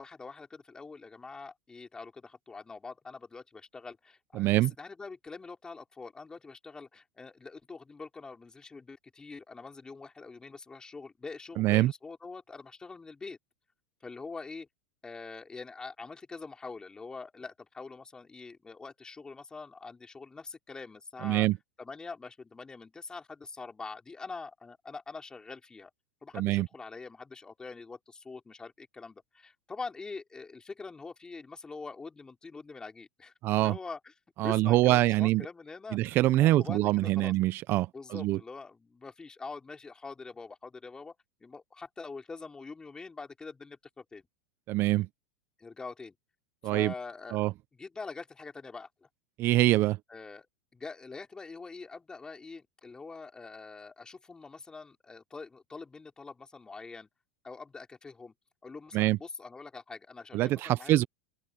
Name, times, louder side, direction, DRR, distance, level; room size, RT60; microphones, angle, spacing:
voice 1, 0.0-13.4 14.0-14.7 15.0-21.5 21.8-25.9 26.2-33.3 33.6-34.1 34.4-37.3 37.9-41.1 41.4-44.2 45.6-46.2 46.6-47.4 47.8-49.1 50.1-50.5 50.7-57.1 57.4-58.3 58.6-61.1, left 4 dB, 15° left, 4.2 m, -44 dB
voice 2, 4.4-4.7 11.6-11.9 21.2-21.5 26.3-26.7 33.4-33.8 34.4-35.4 35.9-38.4 44.7-45.1 46.6-46.9 47.3-47.5 49.4-50.0 58.9-59.2 60.3-61.0, right 16 dB, 45° right, 0.8 m, -25 dB
open air
supercardioid pair, 120°, 6 cm